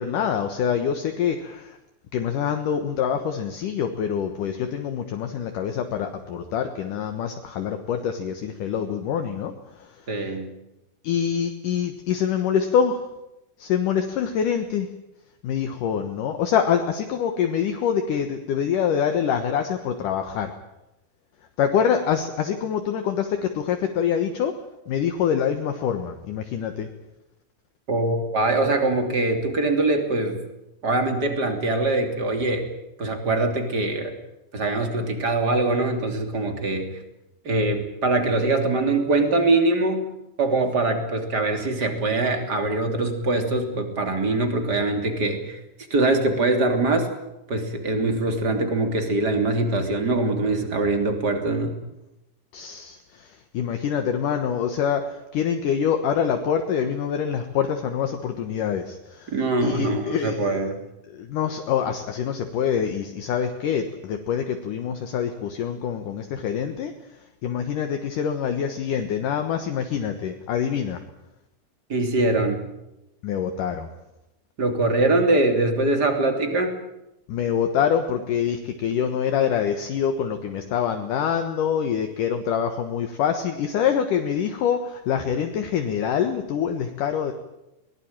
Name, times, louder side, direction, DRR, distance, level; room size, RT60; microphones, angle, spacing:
voice 1, 0.0-1.8 2.1-10.1 11.0-13.0 13.6-14.9 15.4-20.5 21.6-24.6 24.9-26.9 52.5-59.3 59.6-60.6 61.1-66.9 67.4-71.0 73.2-73.9 77.3-87.3, left 8 dB, 65° left, 6 dB, 2.2 m, -25 dB
voice 2, 10.1-10.5 27.9-30.4 30.8-32.7 33.0-34.1 34.5-36.9 37.4-40.0 40.4-45.6 45.9-47.1 47.5-51.7 59.3-60.8 71.9-72.7 74.6-76.7, right 2 dB, 25° right, 6 dB, 2.8 m, -23 dB
23.0 x 19.5 x 9.0 m, 0.90 s
omnidirectional pair, 5.4 m